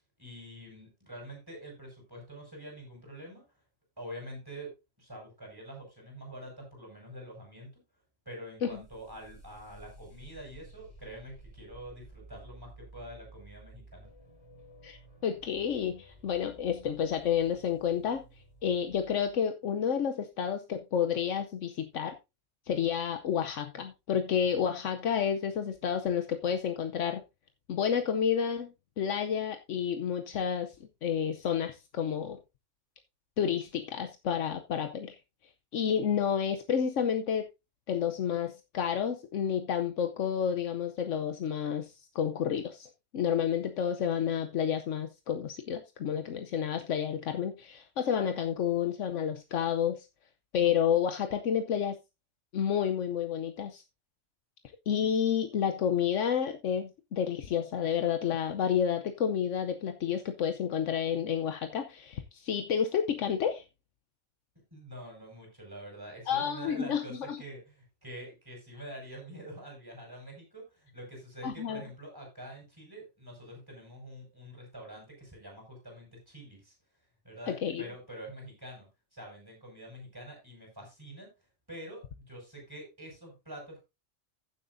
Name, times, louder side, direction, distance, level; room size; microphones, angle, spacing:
voice 1, 0.2-3.4 4.0-7.8 8.3-14.1 64.5-76.7 77.2-81.3 81.7-83.8, right 1 dB, 15° right, 6.0 m, -46 dB
sound 1, 8.7-19.3, right 2 dB, 25° left, 3.2 m, -54 dB
voice 2, 14.8-18.2 18.6-22.2 22.7-27.2 27.7-30.7 31.0-32.4 33.4-35.2 35.7-37.5 37.9-42.9 43.1-50.1 50.5-52.0 52.5-53.8 54.9-63.6 66.3-67.0 67.3-67.4 71.4-71.8 77.5-77.8, left 8 dB, 75° left, 1.1 m, -30 dB
15.0 x 7.5 x 2.6 m
omnidirectional pair, 1.3 m